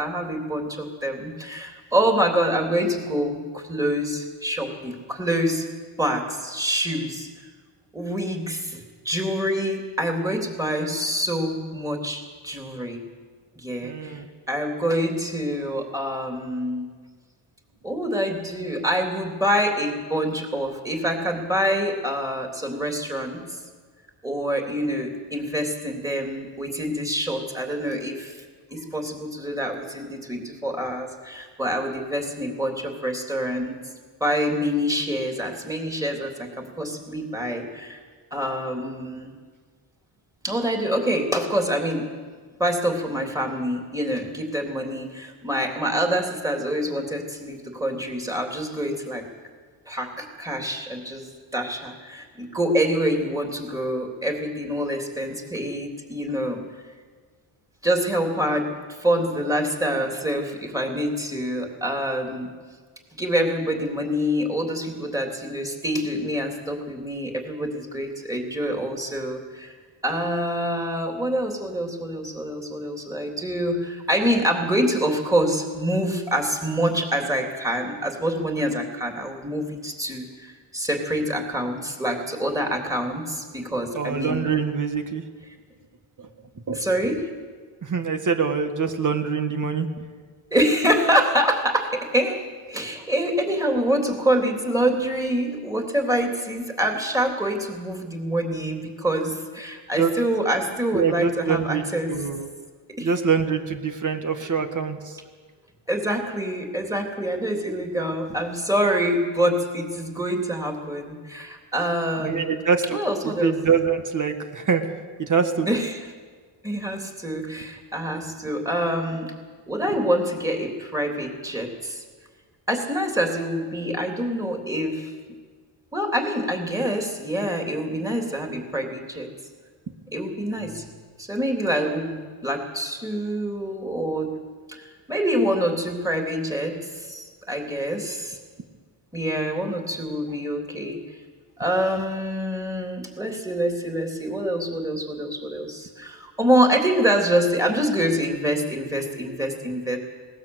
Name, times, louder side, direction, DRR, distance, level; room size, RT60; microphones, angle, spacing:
voice 1, 0.0-5.7 6.0-7.3 7.9-13.0 13.6-14.2 14.5-16.9 17.8-23.5 24.2-28.4 28.7-33.8 34.2-38.0 38.3-39.3 40.4-42.0 42.6-49.2 49.9-56.6 57.8-62.5 63.2-69.7 70.0-84.4 86.7-87.3 90.5-92.4 92.7-102.1 103.0-103.1 105.9-112.5 112.9-113.5 115.6-116.0 116.6-119.3 119.7-122.0 122.7-125.1 125.9-129.3 130.1-130.8 131.2-134.3 134.7-138.4 139.1-141.0 141.6-150.0, equal, 5° right, 2 dB, 3.5 m, -26 dB
voice 2, 13.8-14.3 83.9-85.2 86.2-86.3 86.7-86.8 87.8-89.9 99.9-100.1 100.9-102.5 103.0-105.2 112.2-113.0 113.2-114.9 115.2-115.7, right 6 dB, 40° right, 7 dB, 1.7 m, -24 dB
20.0 x 19.0 x 8.1 m, 1.6 s
cardioid pair, 120°, 48 cm